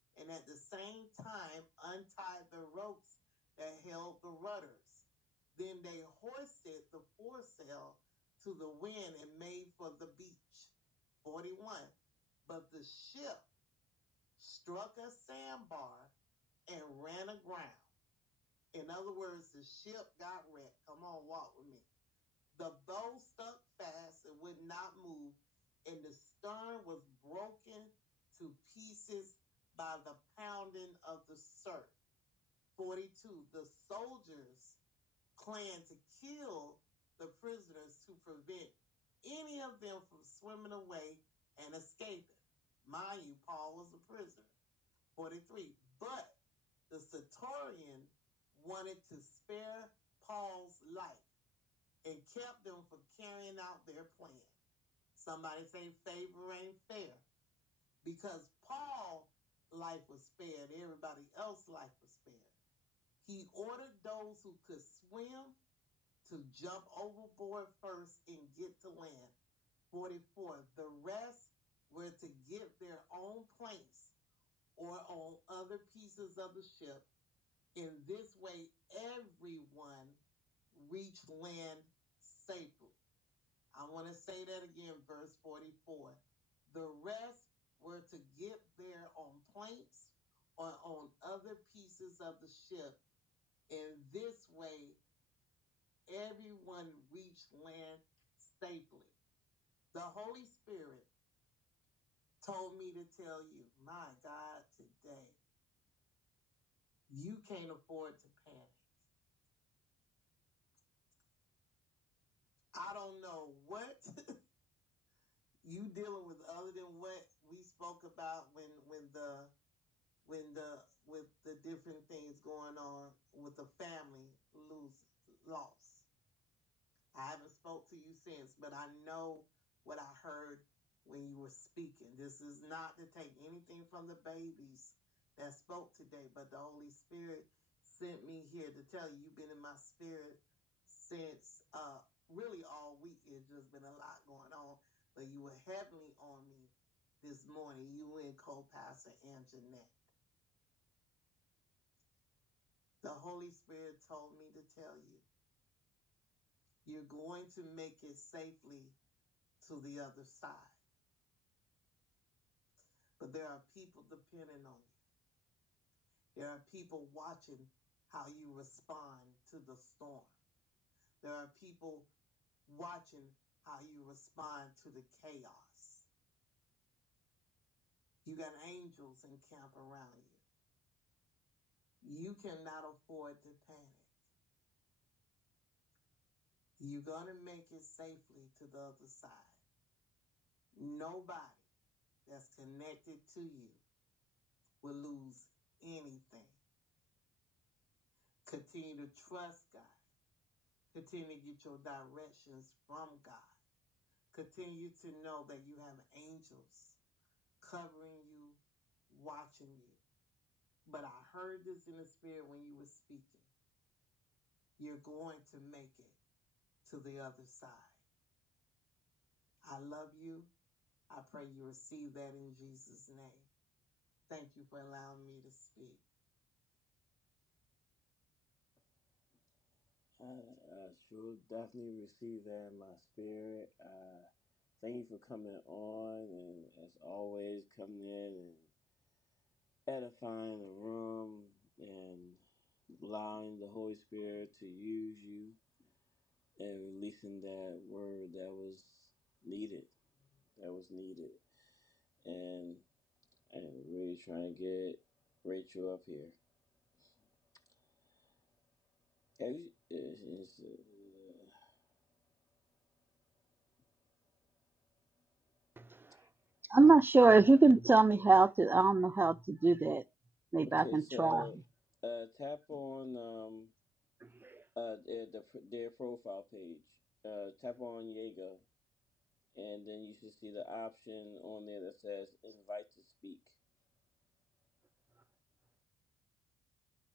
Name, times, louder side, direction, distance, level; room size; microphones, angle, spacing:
voice 1, 0.1-3.0 3.6-4.8 5.5-7.9 8.4-10.7 11.2-11.9 12.5-13.4 14.4-16.1 16.7-17.8 18.7-21.8 22.5-25.3 25.8-27.9 28.3-29.3 29.7-31.9 32.8-34.7 35.4-36.7 37.2-38.7 39.2-41.2 41.6-42.2 42.8-44.5 45.2-46.3 46.9-48.1 48.5-49.9 50.2-51.2 52.0-54.5 55.3-57.2 58.0-59.2 59.7-62.5 63.2-65.5 66.2-69.3 69.9-71.3 71.9-74.0 74.8-77.0 77.7-80.2 80.7-81.9 82.2-82.9 83.7-86.2 86.7-87.3 87.8-90.0 90.6-92.9 93.7-95.0 96.1-98.0 98.6-99.1 99.9-101.0 102.4-105.3 107.1-108.7 112.7-114.2 115.6-119.5 120.3-125.0 125.3-126.0 127.1-129.4 129.9-130.6 131.1-134.9 135.4-137.4 138.0-140.4 141.1-142.0 142.3-144.8 145.2-146.7 147.2-149.9 153.0-155.2 156.9-158.9 159.6-160.7 163.2-164.9 166.4-167.7 168.1-170.3 171.2-172.0 172.7-173.3 173.6-176.0 178.3-180.3 182.0-184.0 186.8-189.6 190.7-191.5 192.3-193.7 194.8-195.5 195.8-196.5 198.5-200.0 200.9-203.6 204.3-206.9 207.6-208.6 209.1-210.0 210.9-213.2 214.8-216.1 216.9-218.0 219.6-220.5 221.1-223.5 224.3-226.0, left 3 dB, 90° left, 2.0 m, -51 dB
voice 2, 230.2-234.3 234.8-238.7 239.9-241.5 241.8-242.5 242.9-245.5 246.6-249.1 249.4-249.9 250.6-252.0 252.2-252.8 253.5-255.0 255.4-256.4 257.0-257.1 258.1-258.3 259.4-261.8 266.1-266.3 270.7-271.6 272.0-273.7 274.8-277.0 277.2-278.6 279.5-283.5, left 4 dB, 25° left, 0.7 m, -46 dB
voice 3, 266.7-270.0 270.5-271.5 274.4-274.6, right 3 dB, 15° right, 0.5 m, -25 dB
10.5 x 6.1 x 2.9 m
hypercardioid pair, 50°, 13 cm